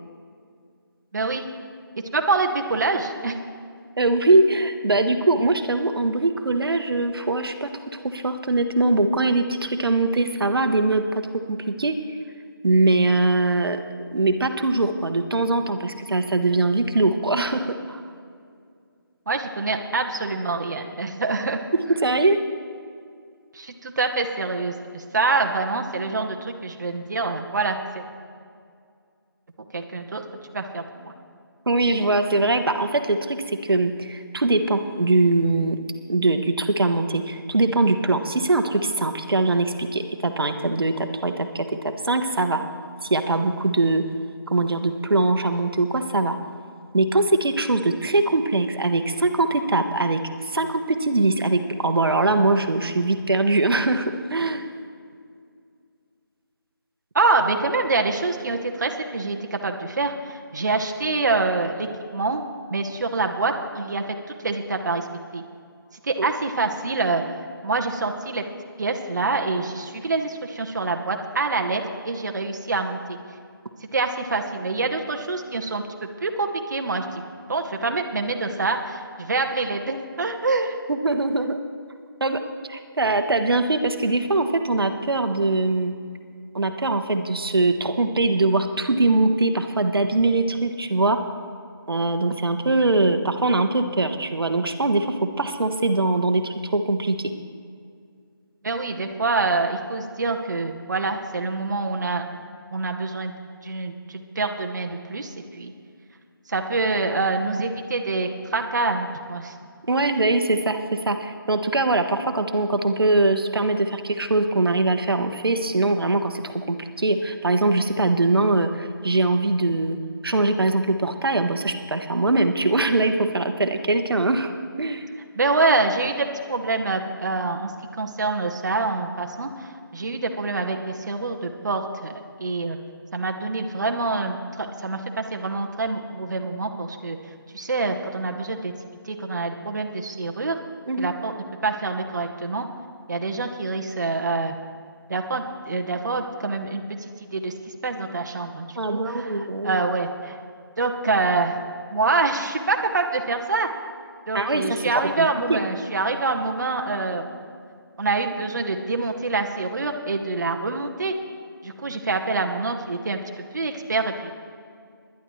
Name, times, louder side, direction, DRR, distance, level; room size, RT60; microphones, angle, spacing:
voice 1, 1.1-1.4 2.1-3.4 19.3-21.6 23.5-28.0 29.7-30.2 30.5-31.1 57.1-62.4 62.7-64.0 64.4-65.1 65.3-65.4 66.0-67.2 67.6-68.4 68.8-73.2 73.9-77.2 77.5-80.8 98.6-102.2 102.7-103.3 103.6-105.7 106.5-109.5 125.4-127.7 128.0-132.8 133.1-137.2 137.5-138.7 139.0-140.6 141.0-142.7 143.1-144.5 145.1-146.8 147.3-147.5 147.8-150.4 150.8-151.6 151.9-153.7 154.3-157.3 158.0-161.1 161.6-164.3, right 3 dB, 50° right, 4 dB, 1.0 m, -26 dB
voice 2, 4.0-7.7 8.0-11.0 11.5-12.0 12.6-13.8 14.1-18.0 22.0-22.4 31.7-35.8 36.1-42.6 43.0-44.0 44.5-46.4 46.9-54.7 66.2-66.3 80.9-81.6 82.2-82.4 82.7-85.9 86.5-91.2 91.9-97.2 109.9-120.0 120.2-125.0 140.9-141.1 148.8-149.8 154.3-155.6, right 2 dB, 75° right, 7 dB, 1.0 m, -22 dB
20.0 x 11.0 x 3.2 m, 2.2 s
figure-of-eight pair, 170°, 12 cm